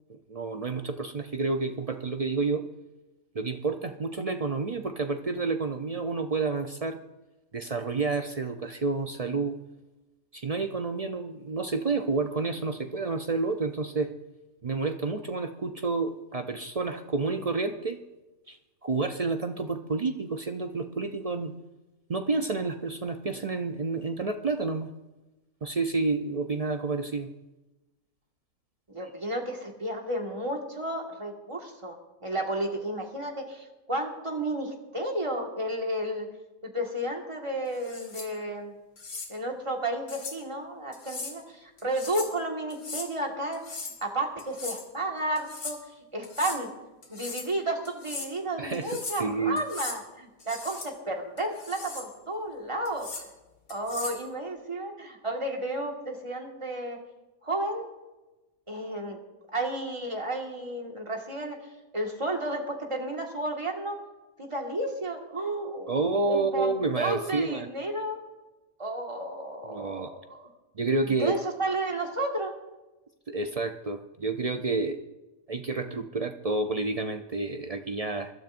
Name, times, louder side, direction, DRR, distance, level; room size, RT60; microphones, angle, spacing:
voice 1, 0.1-2.6 3.3-7.0 7.5-9.6 10.3-14.1 14.6-18.0 18.5-18.6 18.8-21.5 22.1-24.9 25.6-27.3 48.6-49.6 65.9-67.7 69.6-70.1 70.8-71.4 73.3-75.0 75.5-78.3, right 3 dB, 60° right, 6 dB, 0.3 m, -29 dB
voice 2, 28.9-36.3 36.7-38.7 39.3-43.6 44.0-46.7 47.1-53.2 53.7-57.0 57.4-57.8 58.7-59.2 59.5-61.6 61.9-64.0 64.4-68.2 68.8-70.5 71.2-72.5, right 1 dB, 20° right, 1 dB, 1.7 m, -32 dB
sound 1, 37.8-38.3 39.0-39.3 40.1-40.4 40.9-41.4 41.8-42.4 42.7-43.1 43.5-44.0 44.4-44.9 45.4-45.8 46.2-46.6 47.0-47.5 47.8-48.3 48.7-49.2 49.6-50.0 50.4-50.9 51.4-52.1 52.9-53.3 53.7-54.2, left 4 dB, 85° left, 2.2 m, -38 dB
23.5 x 12.0 x 2.5 m, 1.1 s
omnidirectional pair, 1.4 m